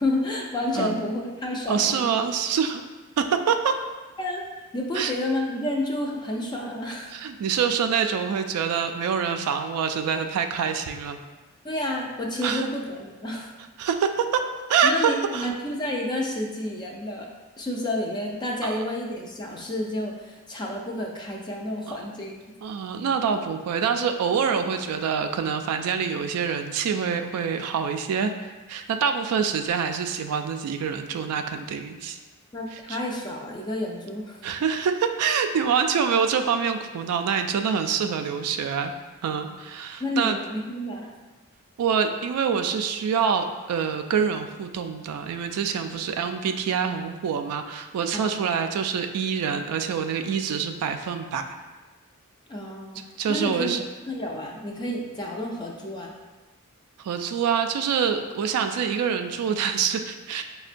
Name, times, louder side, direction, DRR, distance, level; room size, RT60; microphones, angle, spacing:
voice 1, 0.0-2.1 4.2-4.4 4.7-7.1 11.6-13.5 14.8-17.3 17.6-22.4 32.5-34.4 40.0-41.1 48.1-48.4 52.5-53.0 53.3-53.7 54.1-56.1, left 1 dB, 20° left, -1 dB, 0.4 m, -30 dB
voice 2, 1.7-2.8 3.2-3.7 4.9-5.1 7.1-11.2 12.4-12.7 13.8-14.4 14.7-15.5 18.6-18.8 21.9-22.0 22.6-32.2 32.7-33.0 34.4-38.9 39.2-40.4 41.8-51.5 53.2-53.9 57.0-60.4, right 6 dB, 80° right, 11 dB, 0.3 m, -26 dB
5.1 x 2.1 x 2.5 m, 1.2 s
head